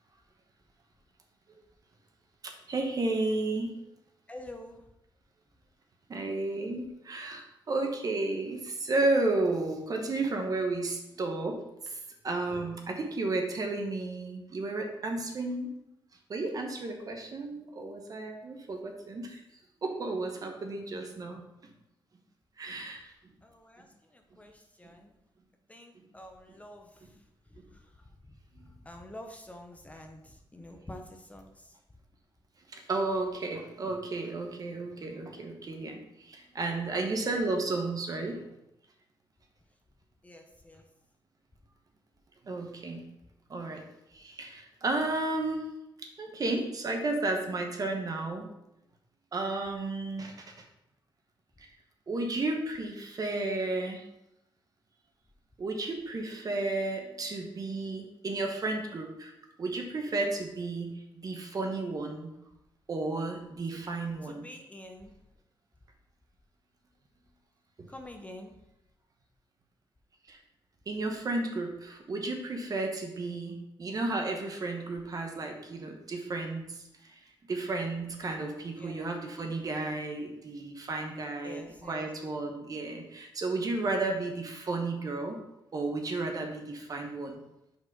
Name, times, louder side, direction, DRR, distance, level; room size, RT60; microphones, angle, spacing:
voice 1, 2.4-3.7 6.1-12.0 12.2-15.7 16.3-19.4 19.8-21.4 22.6-23.1 24.8-24.9 25.9-26.0 27.6-27.7 32.7-38.4 42.4-43.1 43.5-43.8 44.1-45.7 46.2-48.5 49.3-50.5 52.1-54.0 55.6-59.3 59.6-62.3 62.9-64.5 67.8-67.9 70.3-70.4 70.9-76.8 77.5-85.4 85.7-87.4, right 2 dB, 45° right, 3 dB, 1.0 m, -33 dB
voice 2, 4.3-4.9 23.4-25.2 25.7-31.8 36.8-37.0 40.2-40.9 63.7-63.8 64.2-65.1 67.9-68.6 78.7-79.0 81.4-82.1, left 1 dB, 15° left, 3 dB, 0.8 m, -48 dB
5.2 x 4.2 x 4.7 m, 0.86 s
cardioid pair, 90°, 9 cm